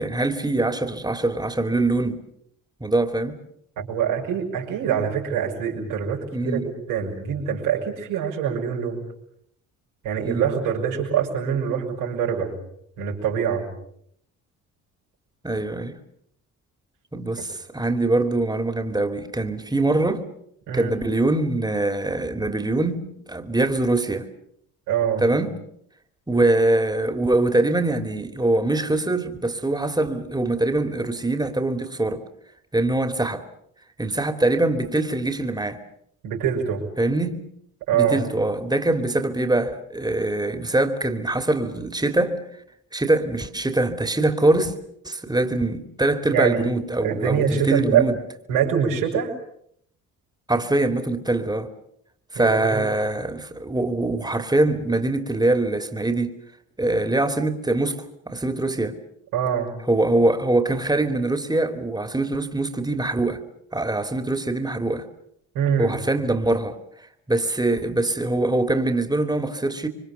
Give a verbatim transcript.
يعني هل في عشرة عشرة عشرة مليون لون؟ موضوع فاهم. هو اكيد اكيد على فكره، اصل الدرجات كتيره مم. جدا جدا، فاكيد في عشرة مليون لون. يعني مم. الاخضر ده شوف اصلا منه لوحده كام درجه من الطبيعه. ايوه ايوه. طب بص، عندي برضو معلومة جامدة أوي. كان في مرة كان امم. نابليون آه، نابليون بيغزو روسيا. اه. تمام. و... و... وتقريبا يعني هو مش خسر، بس هو حصل، هما تقريبا الروسيين اعتبروا ان دي خسارة، لأن هو انسحب. انسحب تقريبا بتلت الجيش اللي معاه. بتلته. فاهمني؟ بتلته. اه. اه ده كان بسبب ايه بقى؟ آه بسبب كان حصل شتاء. شتاء مش شتاء، ده شتاء قارس، لدرجة ان تلات أرباع يعني الجنود أو أو الدنيا تلتين شتاء الجنود ماتوا من الشتاء. حرفيا ماتوا من التلج. اه. ف ياه. ف- و- و- وحرفيا مدينة اللي هي اللي اسمها ايه دي، آه، اللي هي عاصمة موسكو، عاصمة روسيا. اه. هو هو هو كان خارج من روسيا، وعاصمة روس موسكو دي محروقة. ع- عاصمة روسيا دي محروقة. هو حرفيا امم. دمرها. بس بس هو هو كان بالنسبة له ان هو ما خسرش.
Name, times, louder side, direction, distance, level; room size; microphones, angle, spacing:
voice 1, 0.0-2.2 2.8-3.4 6.3-6.7 10.2-10.4 15.4-15.9 17.1-20.3 20.7-24.3 25.2-25.6 26.3-32.2 32.7-33.4 34.0-35.8 37.0-37.4 37.9-42.4 42.9-44.7 45.0-48.2 50.5-51.7 52.3-56.4 56.8-59.0 59.9-63.4 63.7-65.1 65.8-69.9, right 2 dB, 10° right, 2.8 m, -23 dB
voice 2, 3.8-9.0 10.0-12.5 13.0-13.7 20.7-20.9 24.9-25.3 36.2-36.8 37.9-38.3 46.3-46.7 47.0-48.1 48.5-49.3 52.3-52.8 59.3-59.7 65.5-66.0, right 8 dB, 85° right, 6.2 m, -24 dB
27.0 x 24.5 x 6.9 m
hypercardioid pair, 55°, 38 cm